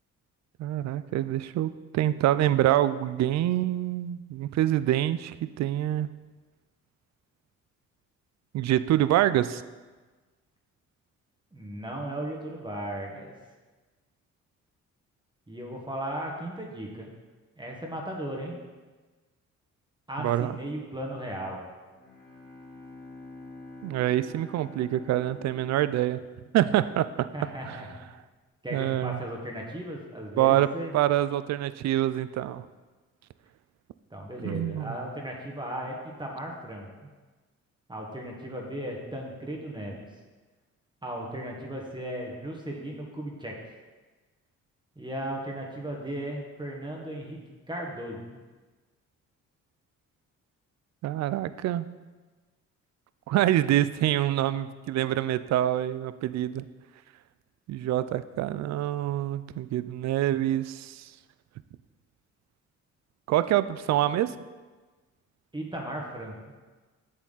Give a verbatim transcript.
Caraca, deixa eu tentar lembrar alguém, um presidente que tenha. Getúlio Vargas? Não é o Getúlio Vargas. E eu vou falar a quinta dica. Essa é matadora, hein? Bora. Assinei o plano real. Aí você me complica, cara. Não tenho a menor ideia. Quer que eu faça as alternativas? Às Bora vezes... para as alternativas, então. Então, beleza. A alternativa A é Itamar Franco. A alternativa B é Tancredo Neves. A alternativa C é Juscelino Kubitschek. E a alternativa D é Fernando Henrique Cardoso. Caraca. Quais desses tem um nome que lembra metal e um apelido? J K não, Tancredo Neves. Qual que é a opção A mesmo? Itamar Franco.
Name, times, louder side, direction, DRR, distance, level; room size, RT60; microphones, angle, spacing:
voice 1, 0.6-6.1 8.5-9.6 20.2-20.6 23.8-26.2 26.5-27.3 27.6-27.8 28.7-29.2 30.4-30.7 30.9-32.6 34.4-35.0 51.0-51.9 53.3-56.7 57.7-61.1 63.3-64.3, right 13 dB, 65° right, 14 dB, 0.4 m, -26 dB
voice 2, 11.5-13.3 15.5-17.1 17.6-18.5 20.1-21.6 27.3-27.9 28.6-30.9 34.1-36.9 37.9-40.1 41.0-43.6 45.0-47.4 47.7-48.4 65.5-66.3, right 1 dB, 15° right, -1 dB, 1.4 m, -36 dB
Bowed string instrument, 21.9-27.5, left 2 dB, 35° left, 2.3 m, -47 dB
7.4 x 7.3 x 4.0 m, 1.3 s
cardioid pair, 90°, 30 cm